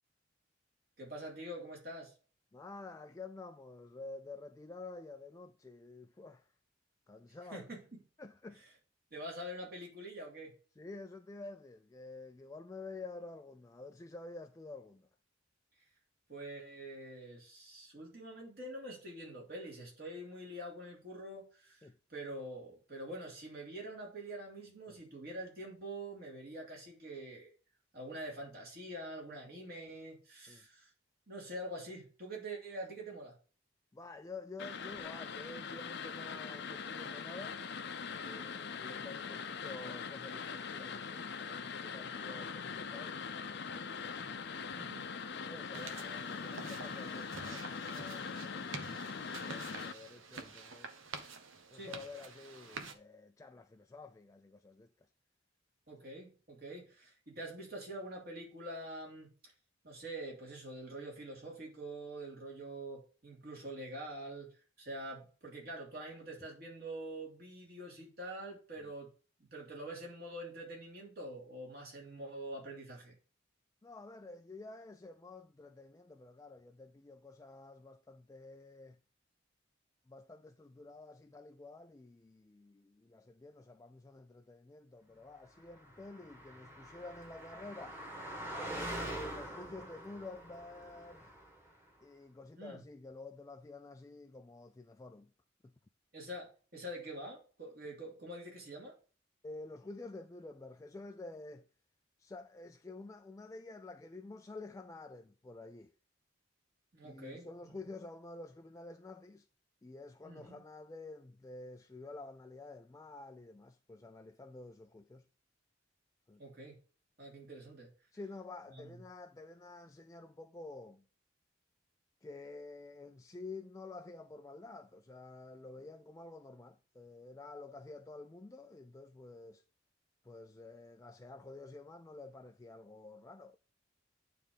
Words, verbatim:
¿Qué pasa, tío? ¿Cómo estás? Nada, aquí andamos, eh, de retirada ya de noche. Fua, cansado. ¿Te vas a ver una peliculilla o qué? Sí, eso te iba a decir, que, que igual me veía ahora alguna, a ver si sabías tú de alguna. Pues últimamente no me estoy viendo pelis, estoy muy liado con el curro, pero, pero bueno, si me viera una peli ahora mismo, si tuviera el tiempo, me vería casi que alguna de fantasía, algún anime, no sé, algo así. ¿Tú qué te, a ti qué te mola? Va, yo, yo, yo igual, yo últimamente no, no estoy viendo nada, eh, directamente escucho cosas de música, eh, música tipo Spotify, y eso, ya me, me dan ganas de ver cosas así como filosóficas o de hecho, entonces me suelo Sí. ver así eh, charlas filosóficas y cosas de estas. Ok, ok. ¿Y te has visto así alguna película, mm, no sé, pues eso, del rollo filosófico, del rollo incluso legal? O sea, porque claro, tú ahora mismo te estás viendo vídeos y tal, pero, pero ¿te lo ves en modo entretenimiento o más en modo aprendizaje? No, a ver, eh, yo ya es en modo entretenimiento, pero claro, yo te pillo cosas bastante, bastante estructuradas y tal y cual y, y las entiendo, o sea, para mí son entretenimiento, pero va, así en peli que nos pusieran en la carrera, eh, los juicios de Nuremberg y cositas Mm. así, que luego te lo hacían así como Cineforum. ¿Esa, esa de qué va? Co- eh, co- ¿Cómo dice que se llama? Eh, los juicios de Nuremberg, eso es de... sa- Es que una, una de ellas, la que vimos, sale Hannah Arendt por allí. Ok. Y son los juicios a uno de los criminales nazis y es cuando Ujú. Hannah Arendt eh, escribió La banalidad del mal y demás, pues analizando esos juicios. Ok. Ah, qué interesante. Sí, no, va, te viene Ah, a, te viene a enseñar un poco que en sí no lo hacían por maldad, o sea, lo veían como algo normal. Eh, era lo que hacía todo el mundo y entonces pues, pues eh, gasear judíos y demás no le parecía algo raro.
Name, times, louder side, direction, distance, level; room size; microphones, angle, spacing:
voice 1, 1.0-2.1 7.5-7.8 9.1-10.5 16.3-27.5 27.9-30.9 31.3-33.4 44.2-44.4 44.8-45.0 51.7-51.9 55.9-59.5 59.8-69.1 69.4-73.1 92.6-92.8 96.1-98.9 106.9-107.7 110.2-110.6 116.4-116.8 117.2-117.9 118.8-118.9, right 1 dB, 50° right, 2.9 m, -45 dB
voice 2, 2.5-6.5 7.1-7.7 8.2-8.6 10.8-15.1 21.8-22.0 24.9-25.0 30.5-30.7 33.9-37.6 38.1-43.3 43.7-43.9 45.3-51.0 51.7-55.1 68.8-68.9 73.8-79.0 80.1-88.0 89.0-91.4 92.0-95.3 95.6-95.7 99.4-101.7 102.2-105.9 107.0-109.5 109.8-115.3 116.3-116.4 118.1-121.1 122.2-129.6 130.2-133.6, left 3 dB, 15° left, 0.3 m, -50 dB
sound 1, 34.6-49.9, left 5 dB, 60° left, 0.6 m, -42 dB
sound 2, 45.7-52.9, right 4 dB, 85° right, 1.1 m, -48 dB
Car passing by, 85.7-91.7, right 1 dB, 10° right, 1.5 m, -44 dB
9.3 x 3.4 x 5.0 m
head